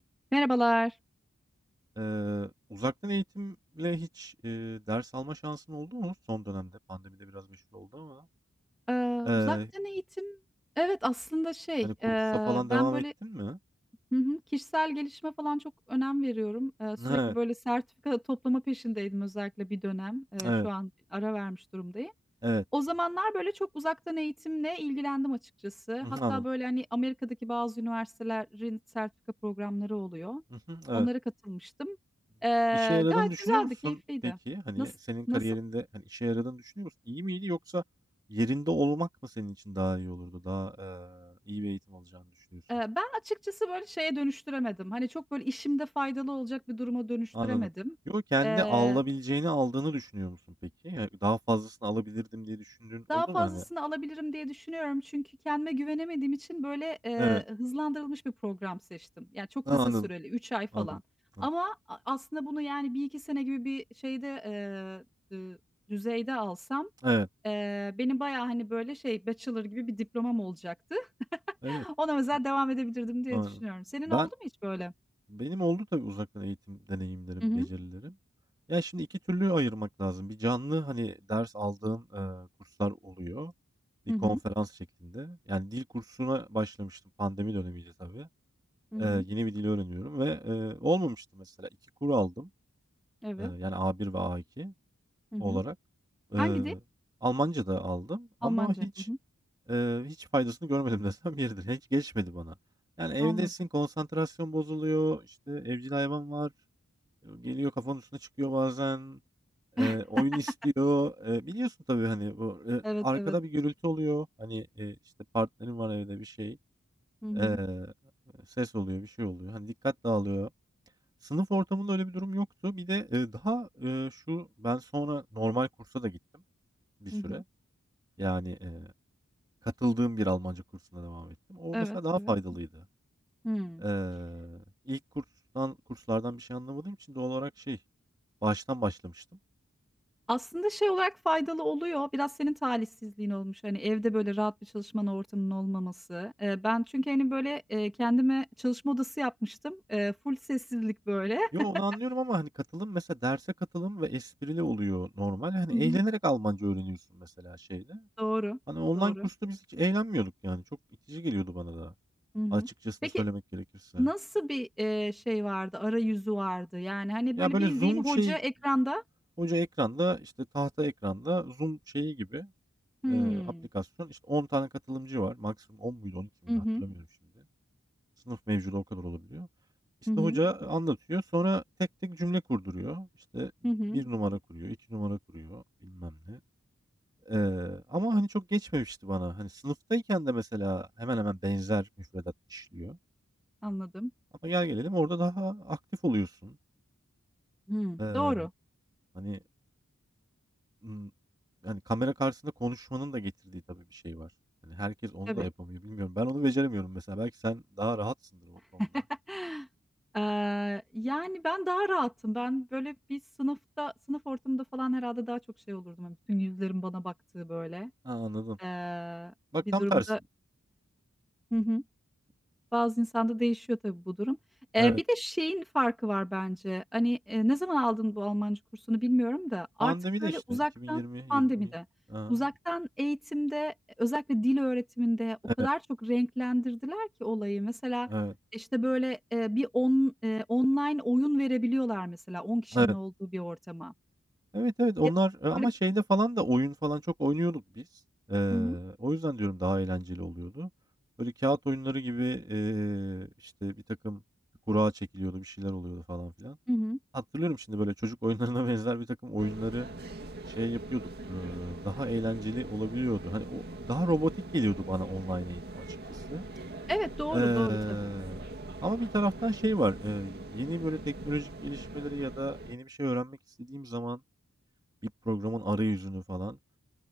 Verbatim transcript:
Merhabalar. Eee, uzaktan eğitimle hiç, eee, ders alma şansın oldu mu son dönemde? Pandemide biraz meşhur oldu ama. Eee, Eee, uzaktan eğitim, evet, aslında şey, hani, kursa eee, falan ben, devam böyle, ettin mi? hı hı, kişisel gelişime falan çok önem veriyorum. Eee, sürekli, Evet, böyle, sertifika toplama peşindeydim özellikle bir dönem. Eee, şu evet, an ara vermiş durumdayım. evet. O zamanlar, böyle, çok uzaktan eğitimle ilgilendim açıkçası. Hı hı, Hatta, anladım. böyle, hani, Amerika'daki bazı üniversitelerin sertifika programları oluyor. Hı hı, evet. Onlara katılmıştım. İşe Eee, yaradığını Gayet düşünüyor güzeldi, musun keyifliydi. peki? Hani, Nas senin nasıl? kariyerinde, hani, işe yaradığını düşünüyor musun? İyi miydi yoksa yerinde olmak mı senin için daha iyi olurdu? Daha, eee, iyi bir eğitim alacağını düşünüyorsun? Eee, ben açıkçası, böyle, şeye dönüştüremedim. Hani, çok, böyle, işimde faydalı olacak bir duruma Anladım. dönüştüremedim. Yo, kendi Eee, alabileceğini aldığını düşünüyor musun peki? Yani, daha fazlasını alabilirdim diye düşündüğün Daha oldu mu hani? fazlasını alabilirim diye düşünüyorum çünkü kendime güvenemediğim için, böyle, Evet. eee, hızlandırılmış bir program seçtim. Yani, çok Ha, kısa anladım, süreli, üç ay falan. anladım, anladım. Ama a aslında bunu, yani, bir iki sene gibi bir şeyde, eee, ııı, düzeyde alsam, Evet, eee, benim bayağı, hani, böyle, şey, bachelor gibi bir diplomam olacaktı. evet. Ona özel devam edebilirdim diye Anladım. düşünüyorum. Senin oldu Ben mu hiç böyle? benim oldu tabii uzaktan eğitim Hı deneyimlerim, hı. becerilerim. Ya, şimdi iki türlü ayırmak lazım. Bir canlı, hani, ders aldığın, eee, kurslar oluyor. Bir Hı hı. konferans şeklinde. Yani dil kursuna başlamıştım. Pandemi dönemiydi tabii. Hı Eee, hı. Yeni bir dil öğreniyorum ve, eee, olmamıştı mesela. iki kur aldım. Eee, Evet. Yani A bir ve A iki Hı hı. olarak. Hangi dil? Eee, Almanca da aldım ama Almanca. Hı hiç, hı. eee, hiç faydasını görmedim desem yeridir. Hiç geçmedi bana. Yani Anladım. evdesin, konsantrasyon bozuluyor, işte, evcil hayvan var, eee, geliyor kafanın üstüne çıkıyor bazen, eee, oyun istiyor. Eee, biliyorsun tabii, hani, bu, eee, Evet, evet. arkada bir gürültü oluyor. Hani, eee, işte, partnerin var evde, bir şey, Hı hı. eee, ses oluyor, bir şey oluyor. Hani, dikkat dağılıyor. Sınıf ortamında öyle bir durum yoktu. Bir de, eee, daha, eee, şu, ben sonra normal kursa da gittim bir Hı hı. süre. Yani, eee, katıldığım bir Almanca kursuna devam ettim. O Evet, mesela daha evet. faydalıydı. Hımm. Eee, ilk kurstan kurslardan bir şey anlamadığım için doğal olarak şey, baştan başlamıştım. Aslında şey olarak faydalı oluyor. Biraz senin talihsizliğin olmuş. Hani, evde böyle rahat bir çalışma ortamının olmaması. Eee, ben çünkü, hani, böyle, eee, kendime çalışma odası yapmıştım. Eee, ful sessizlik böyle. Yo, onu anlıyorum ama, hani, katılım mesela derse katılım ve esprili oluyor normal. Hani, Hı hı. eğlenerek Almanca öğreniyorsun mesela şeyde. Doğru, Hani, online doğru. kursta biz hiç eğlenmiyorduk yani. Çok itici geliyordu bana da Hı hı. açıkçasını Peki, söylemek gerekirse. nasıl bir, eee, şey vardı, arayüzü vardı? Yani, hani, Ya, böyle böyle bildiğin Zoom hoca şey, ekranda. hoca ekranda, işte, tahta ekranda Zoom şeyi gibi, eee, Hımm. aplikasyon. İşte, on tane katılımcı var. Maksimum on muydu, on iki miydi Hı hı. hatırlamıyorum şimdi. Sınıf mevcudu o kadar olabiliyor. Hı İşte, hı. hoca anlatıyor. Sonra tek tek cümle kurduruyor. İşte, Hı hı. bir numara kuruyor, iki numara kuruyor, bilmem ne. Eee, ama, hani, çok geçmemişti bana. Hani, sınıftayken de mesela hemen hemen benzer müfredat işliyor. Anladım. Ama gel gelelim orada daha aktif oluyorsun. Hımm. Eee, Doğru. Hani, ımm, yani, kamera karşısında konuşmanın da getirdiği tabii bir şey var. Hani, herkes onu da Tabii. yapamıyor. Bilmiyorum. Ben onu beceremiyorum mesela. Belki sen daha rahatsındır o konuda. Eee, yani, ben daha rahatım. Ben, böyle, bir sınıfta sınıf ortamında falan herhâlde daha çok şey olurdum. Hani, bütün yüzlerin bana baktığı, böyle, Ha, anladım. eee, Bak bir tam tersi. durumda. Hı hı. Bazı insanda değişiyor tabii bu durum. Eee, Evet. Bir de şeyin farkı var bence, hani, eee, ne zaman aldın bu Almanca kursunu bilmiyorum da artık Pandemide böyle işte uzaktan. iki bin yirmi yirmi. Pandemide. Ha, Uzaktan eğitimde, eee, özellikle dil öğretiminde o evet, kadar çok renklendirdiler ki olayı. Mesela, evet, işte, böyle, eee, bir on eee, online oyun verebiliyorlar mesela on kişinin evet. olduğu bir ortama. Evet, evet, Hep onlar, eee, böyle. ama şeyde falan da oyun falan çok oynuyorduk biz. Hı hı. Eee, o yüzden diyorum daha eğlenceli oluyordu. Böyle kâğıt oyunları gibi, eee, işte, birtakım kura çekiliyordu, bir şeyler oluyordu falan filan. Hı hı. Hatırlıyorum şimdi böyle çocuk oyunlarına benzer birtakım oyunları şey yapıyorduk, ııı, daha eğlenceli olabiliyordu. Hani, o daha robotik geliyordu bana online eğitim açıkçası. Evet, doğru, doğru tabii. Eee, Ama bir taraftan şey var, eee, yeni böyle teknolojik gelişmeleri ya da yeni bir şey öğrenmek istediğim zaman bir programın arayüzünü falan.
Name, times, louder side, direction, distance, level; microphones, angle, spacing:
voice 1, 0.3-1.0 8.9-10.4 10.8-13.1 14.1-22.1 22.7-29.1 29.4-30.4 30.9-31.2 31.5-32.0 32.4-34.4 34.8-34.9 35.3-35.4 42.7-48.0 48.4-49.0 53.1-59.6 60.1-61.0 61.4-65.0 65.3-65.6 65.9-66.9 67.4-71.4 71.7-74.3 74.6-74.9 77.4-77.7 84.1-84.4 88.9-89.2 93.2-93.5 95.3-95.6 96.4-96.7 98.4-99.2 103.2-103.5 109.8-109.9 112.8-113.3 117.2-117.6 127.1-127.4 131.7-132.3 133.4-133.8 140.3-151.7 155.7-156.0 158.2-158.6 158.9-159.3 162.3-162.7 163.0-163.2 164.0-169.0 173.0-173.7 176.5-176.8 180.1-180.4 183.6-184.0 193.6-194.1 197.7-198.5 205.3-205.5 208.8-209.7 210.1-215.4 215.7-217.9 218.6-219.3 219.7-220.2 221.5-221.8 222.7-224.4 224.7-229.9 230.2-231.0 231.3-231.8 232.3-238.1 238.5-243.9 245.5-245.7 248.5-248.8 256.7-257.0 266.9-268.0, equal, ahead, 1.5 m, -31 dB
voice 2, 2.0-7.5 7.7-8.3 9.3-9.7 11.8-12.1 12.5-13.6 17.0-17.3 20.4-20.7 22.4-22.6 26.0-26.4 30.5-31.1 32.7-34.0 34.2-37.8 38.3-42.2 42.5-42.6 47.3-47.7 48.1-50.4 50.8-53.6 57.2-57.4 59.7-60.1 60.7-61.0 61.4-61.5 67.0-67.3 71.6-71.8 73.3-73.6 74.1-74.3 75.3-78.2 78.7-82.5 82.8-83.5 84.2-84.7 85.0-88.3 89.0-91.7 92.0-92.5 93.4-94.7 95.4-95.8 96.3-96.8 97.2-99.1 99.7-102.5 103.0-106.5 107.2-108.0 108.4-109.2 109.8-115.0 115.3-116.6 117.3-117.9 118.6-120.5 121.3-125.7 125.9-126.2 127.0-127.4 128.2-128.9 129.6-130.6 130.9-132.8 133.8-135.2 135.5-137.8 138.4-139.2 151.5-153.4 153.7-158.0 158.7-160.6 161.1-161.9 162.5-163.6 163.9-164.1 167.4-168.4 169.4-172.5 173.1-177.0 177.4-177.5 178.3-179.5 180.2-181.6 182.0-183.1 183.3-183.5 183.9-186.4 187.3-192.2 192.5-193.0 194.4-196.6 198.0-198.4 199.1-199.4 200.8-201.1 201.6-204.3 204.7-208.1 208.4-208.8 218.0-218.6 219.5-220.1 224.8-225.0 229.8-231.5 232.1-232.4 235.6-235.7 238.1-238.3 242.7-243.0 244.5-247.9 248.3-250.7 251.2-254.2 254.7-256.6 257.1-259.9 260.6-265.8 266.1-266.4 267.3-268.5 268.8-274.2 275.0-276.6, right 1 dB, 20° right, 2.3 m, -32 dB
sound 1, 259.4-272.7, right 2 dB, 50° right, 2.2 m, -42 dB
head